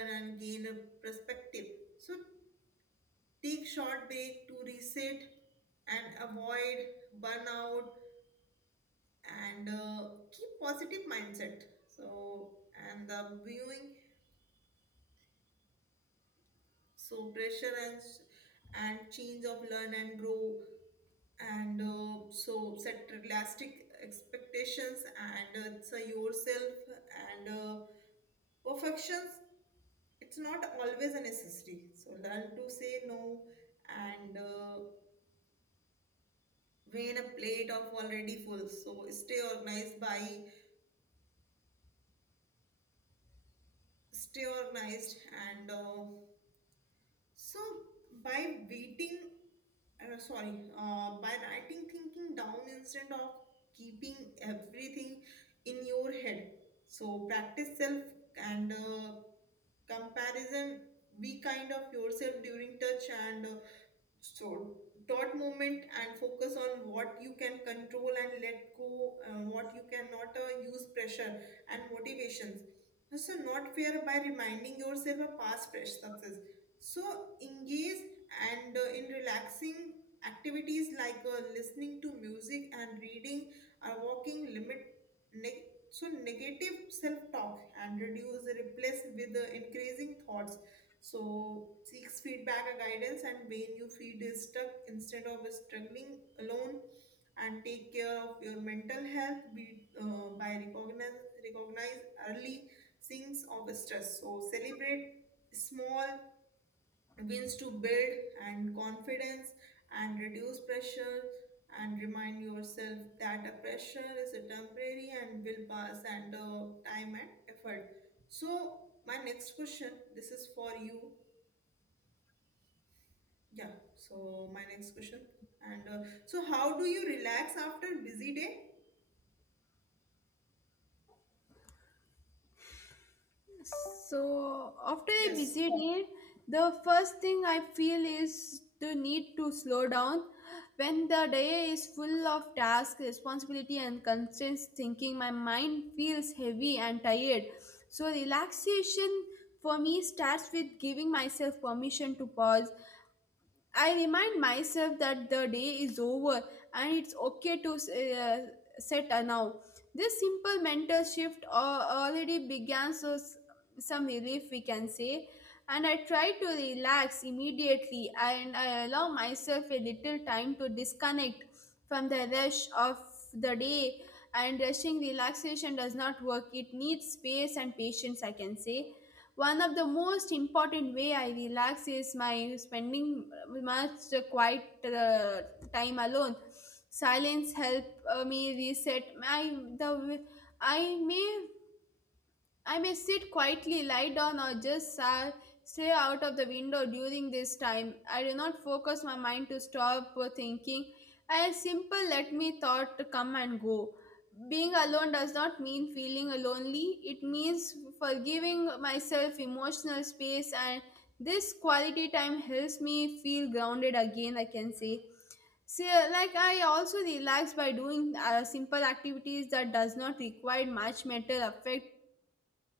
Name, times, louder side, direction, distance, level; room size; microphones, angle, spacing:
voice 1, 0.0-2.3 3.4-5.3 5.9-8.0 9.2-11.7 12.0-14.0 17.0-20.7 21.4-27.9 28.6-29.4 30.3-33.6 33.8-34.9 36.9-40.6 44.1-46.2 47.4-47.8 48.1-49.3 50.0-53.4 53.7-56.5 56.9-59.2 59.9-60.8 61.1-63.9 64.2-72.6 73.1-76.4 76.8-79.9 80.2-84.9 85.3-85.7 85.9-97.1 97.4-105.1 105.5-106.3 107.2-111.4 111.7-117.9 118.3-118.8 119.1-121.1 123.5-125.2 125.6-128.6 135.2-135.5, right 3 dB, 50° right, 1.1 m, -41 dB
voice 2, 132.6-133.0 133.5-149.3 149.6-153.0 153.7-159.5 159.9-163.2 163.9-171.3 171.9-173.0 173.3-178.9 179.2-185.5 185.7-191.5 192.7-195.4 195.7-203.9 204.4-210.8 211.2-215.0 215.7-221.8, left 2 dB, 15° left, 0.3 m, -33 dB
16.5 x 12.0 x 2.7 m
head